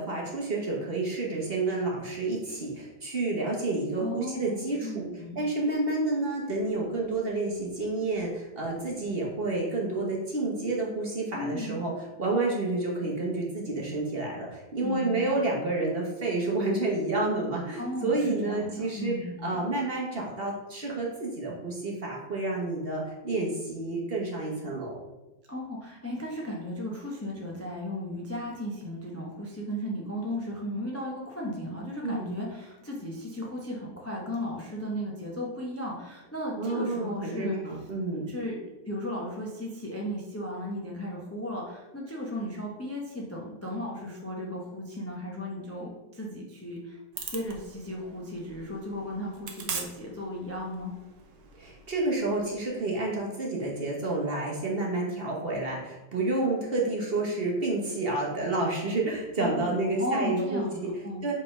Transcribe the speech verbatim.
的话，初学者可以试着先跟老师一起去了解一个呼吸的基础，但是慢慢的呢，等你有更多的练习经验，呃，自己也会更多的进阶的呼吸法的时候，完完全全就可以根据自己的身体来了，因为没有两个人的肺是完全一样的嘛，哦，所以呢，是这样的，其实嗯。呃，慢慢找到适合自己的呼吸法，会让你的练习更上一层楼。哦，哎，但是感觉这个初学者在用瑜伽进行这种呼吸跟身体沟通时，很容易遇到一个困境啊，就是感觉嗯，自己吸气呼气很快，跟老师的那个节奏不一样。那这个时哦，很正候是常，嗯。是，比如说老师说吸气，哎，你吸完了，你已经开始呼了，那这个时候你是要憋气等等老师说这个呼气呢，还是说你就自己去接着吸气呼气，只是说最后跟他呼气的节奏一样呢？这个时候其实可以按照自己的节奏来，先慢慢调回来，不用特地说是摒气啊，等老师讲到那个下哦，一个这样啊，呼气，对，哦。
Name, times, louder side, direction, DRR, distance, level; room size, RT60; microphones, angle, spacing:
voice 1, 0.0-5.0 5.3-19.1 19.4-25.0 32.0-32.3 36.6-38.3 51.6-60.9 61.2-61.3, right 2 dB, 40° right, -2 dB, 1.1 m, -29 dB
voice 2, 4.0-5.4 11.3-11.8 14.8-15.4 17.7-19.6 25.5-37.6 38.3-47.0 47.3-51.0 59.4-61.3, left 1 dB, 15° left, -2 dB, 0.5 m, -35 dB
robot star II recorder camera shutter, 47.1-52.7, right 6 dB, 75° right, 1.5 m, -42 dB
5.2 x 3.7 x 5.4 m, 1.0 s
omnidirectional pair, 1.9 m